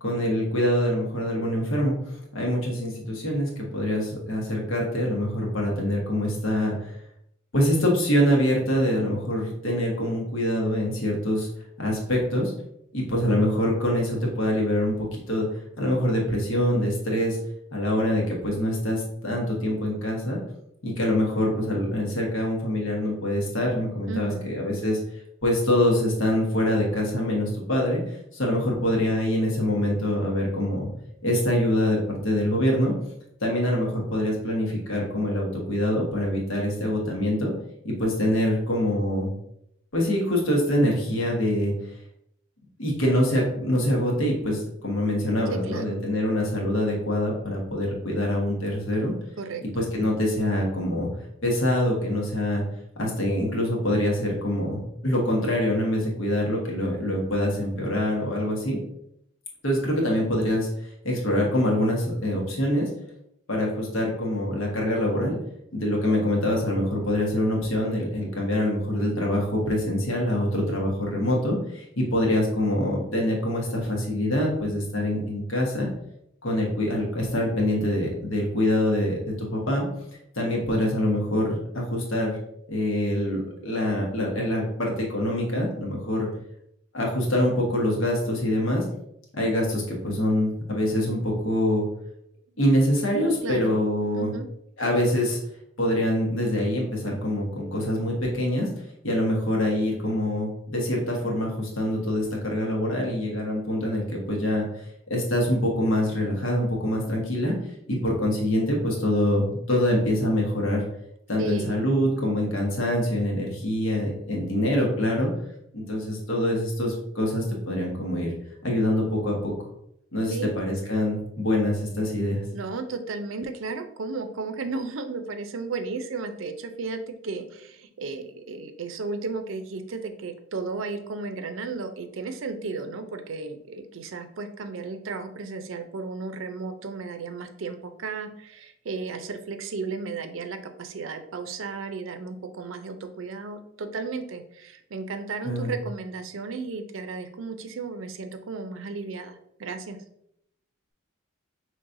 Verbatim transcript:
con el cuidado de a lo mejor de algún enfermo. Hay muchas instituciones que podrías acercarte, a lo mejor para tener como esta, pues esta opción abierta de a lo mejor tener como un cuidado en ciertos aspectos y pues a lo mejor con eso te pueda liberar un poquito, a lo mejor de presión, de estrés, a la hora de que pues no estás tanto tiempo en casa y que a lo mejor pues al, eh, cerca de un familiar no puede estar. Me comentabas Ujú. que a veces pues todos están fuera de casa menos tu padre. Entonces a lo mejor podría ahí en ese momento haber como esta ayuda de parte del gobierno. También a lo mejor podrías planificar como el autocuidado para evitar este agotamiento y pues tener como, pues sí, justo esta energía de y que no se no se agote y pues, como Sí, mencionabas, ¿no? claro, De tener una salud adecuada para poder cuidar a un tercero y correcto. pues que no te sea como pesado, que no sea hasta incluso podría ser como lo contrario, ¿no? En vez de cuidarlo, que lo lo puedas empeorar o algo así. Entonces, creo que también podrías explorar como algunas, eh, opciones para ajustar como la carga laboral. De lo que me comentabas, a lo mejor podría ser una opción el el cambiar a lo mejor del trabajo presencial a otro trabajo remoto, y podrías como tener como esta facilidad, pues, de estar en en casa con el cui al estar al pendiente de del cuidado de de tu papá. También podrías a lo mejor ajustar el la la la parte económica, a lo mejor ajustar un poco los gastos y demás. Hay gastos que, pues, son a veces un poco innecesarios, Claro. pero Ujú. a veces podrían desde ahí empezar como con cosas muy pequeñas y a lo mejor ahí ir como de cierta forma ajustando toda esta carga laboral y llegar a un punto en el que, pues, ya estás un poco más relajada, un poco más tranquila y por consiguiente, pues, todo todo empieza a mejorar tanto en Sí. salud como en cansancio, en energía, en dinero, claro. Entonces, todas estas cosas te podrían como ir ayudando poco a poco. No sé si te Sí. parezcan buenas estas ideas. No, totalmente, claro. ¿Cómo? ¿Cómo que no? Me parecen buenísimas. De hecho, fíjate que eh, eso último que dijiste de que todo va a ir como engranando y tiene sentido, ¿no? Porque eh, quizás pues cambiar el trabajo presencial por uno remoto me daría más tiempo acá. Eh, al ser flexible me daría la capacidad de pausar y darme un poco más de autocuidado. Totalmente. Me encantaron tus Claro. recomendaciones y te agradezco muchísimo porque me siento como más aliviada. Gracias.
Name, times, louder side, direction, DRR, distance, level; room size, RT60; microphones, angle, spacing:
voice 1, 0.0-6.9 7.5-11.5 11.8-12.5 12.9-15.5 15.8-17.4 17.7-20.4 20.8-25.0 25.4-30.9 31.2-32.9 33.4-37.5 37.8-39.3 39.9-41.7 42.8-49.1 49.7-51.1 51.4-52.6 53.0-58.8 59.6-60.7 61.0-62.9 63.5-65.4 65.7-75.9 76.4-79.8 80.3-82.4 82.7-86.3 86.9-88.8 89.3-91.9 92.6-94.3 94.8-95.4 95.8-98.7 99.0-104.6 105.1-107.5 107.9-110.8 111.3-115.3 115.7-118.3 118.6-119.5 120.1-122.4 145.4-145.7, left 1 dB, 80° left, -1 dB, 1.2 m, -25 dB
voice 2, 24.1-24.5 45.5-46.0 49.4-49.9 92.5-92.6 93.4-93.8 94.1-94.5 111.4-111.9 120.3-120.6 122.5-150.0, right 4 dB, 80° right, 8 dB, 0.5 m, -34 dB
5.4 x 3.1 x 2.6 m, 0.76 s
head